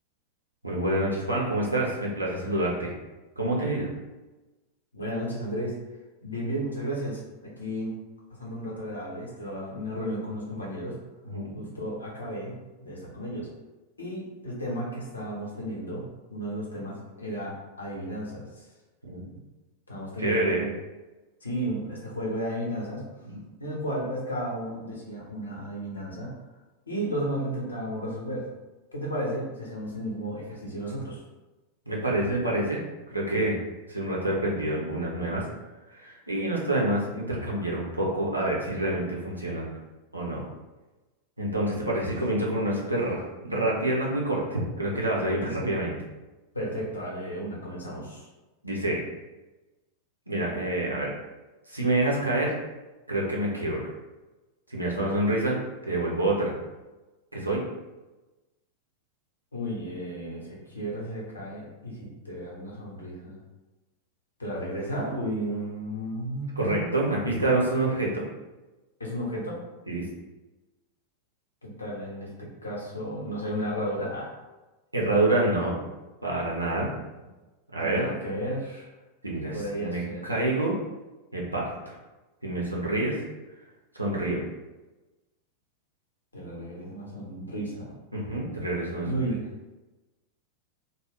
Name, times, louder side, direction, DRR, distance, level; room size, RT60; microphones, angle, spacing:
voice 1, 0.6-2.9 3.4-3.9 11.2-11.6 19.1-19.2 20.2-20.6 23.2-23.4 31.9-32.8 33.1-33.6 33.9-35.4 35.9-39.7 40.1-40.5 41.4-45.9 48.6-49.0 50.3-51.1 51.7-52.6 53.1-53.8 54.7-55.6 55.8-56.5 57.3-57.6 66.6-68.2 69.9-70.1 74.9-75.8 76.2-76.9 77.7-78.1 79.2-80.8 81.3-82.0 82.4-83.2 83.9-84.4 88.1-89.2, right 1 dB, 85° right, -3 dB, 0.7 m, -27 dB
voice 2, 4.9-5.8 6.2-8.0 8.4-11.0 11.5-12.5 12.8-13.5 14.0-16.0 16.3-18.6 19.9-20.7 21.4-23.0 23.6-26.3 26.9-28.4 28.9-31.2 41.8-41.9 45.3-45.7 46.5-48.3 59.5-63.4 64.4-67.1 69.0-69.6 71.6-74.3 77.8-78.9 79.5-80.3 86.3-88.0 89.0-89.5, equal, 75° left, -4 dB, 0.9 m, -33 dB
2.4 x 2.1 x 3.5 m, 1.1 s
figure-of-eight pair, 90°, 0 cm